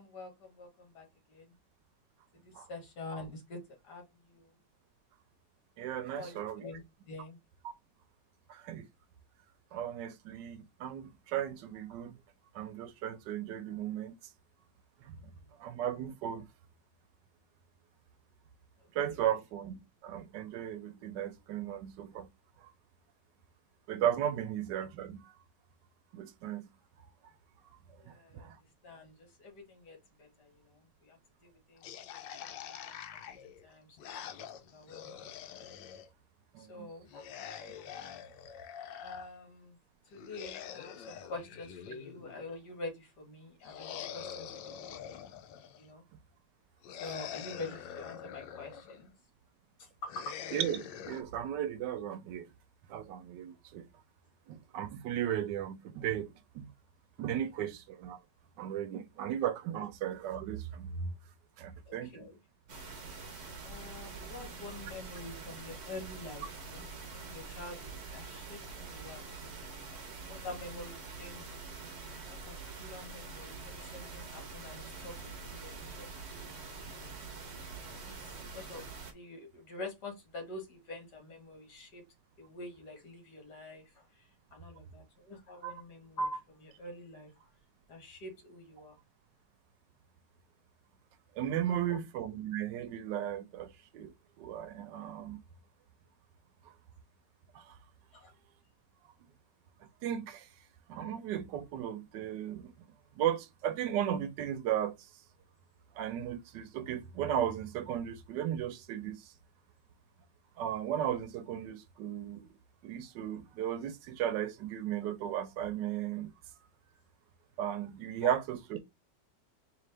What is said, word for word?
welcome, welcome back again to this session. It's good to have you. Yeah, How are nice to you have you. doing today? Honestly, I'm trying to be good. I'm just trying to enjoy the moment. I'm having fun, trying to have Okay. fun, and enjoy everything that is going on so far. But it has not been easy actually. But it's nice. Yeah, I understand. Just everything gets better, you know. We have to deal with things one day one at a time so it doesn't just overwhelm us. Mm. So, um, today I have some questions for you. Are you ready for me? I mean, the questions will be easy, you know. So, are you ready to answer my questions? Yes, yes, I'm ready. That's why I'm here. That's why I'm here with you. I'm fully ready. I'm prepared. Any question, I'm, I'm ready. And if I can answer it, I'll listen. Yeah, thank you. Okay. Um, what's one memory from your early life, your childhood that shaped who you are today? What's that memory you think that particular memory, maybe something happened and it stuck with you and you just feel because of the the response to that those events and memories shaped the way you like live your life and all of that. So what's that one memory from your early life that shaped who you are? A memory from my early life that shaped who I am. I think I'm maybe a couple of them, but I think one of the things that I noticed, okay, when I was in secondary school, let me just say this. Uh, when I was in secondary school, we used to, there was this teacher that used to give me a lot of assignments, and he asked us to,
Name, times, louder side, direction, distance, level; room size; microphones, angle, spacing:
voice 1, 0.0-1.5 2.4-4.5 6.1-6.8 7.1-7.4 15.2-15.4 28.0-28.5 28.8-31.2 31.4-31.8 32.1-33.0 33.6-34.1 34.7-35.3 36.6-37.4 37.7-37.9 39.0-39.8 40.1-45.0 45.8-46.0 47.0-49.1 49.8-50.4 61.9-62.4 63.6-69.5 70.3-71.4 72.3-75.2 75.5-77.4 78.1-78.2 78.5-78.9 79.1-82.0 82.4-84.0 84.5-87.3 87.9-89.0 91.8-92.0 98.1-98.3 118.2-118.3, left 2 dB, 65° left, 1.9 m, -46 dB
voice 2, 5.8-6.7 7.6-7.7 8.5-8.9 9.7-12.1 12.5-14.1 15.1-15.2 15.6-16.5 18.9-22.3 23.9-25.3 26.1-26.7 28.1-28.6 32.5-32.6 36.5-36.9 50.5-52.5 52.9-53.9 54.5-56.7 57.2-58.2 58.6-61.1 61.6-62.3 85.6-85.7 91.4-95.4 96.6-96.7 97.5-97.8 100.0-100.5 100.9-102.7 103.2-105.1 106.0-109.3 110.6-112.5 112.8-116.3 117.6-118.8, right 10 dB, 80° right, 1.2 m, -36 dB
sound 1, 31.8-36.1 37.1-39.3 40.1-42.5 43.6-45.9 46.8-49.0 50.1-51.2, left 9 dB, 85° left, 1.3 m, -45 dB
sound 2, 62.7-79.1, right 4 dB, 50° right, 0.9 m, -45 dB
3.8 x 3.1 x 3.3 m
omnidirectional pair, 1.9 m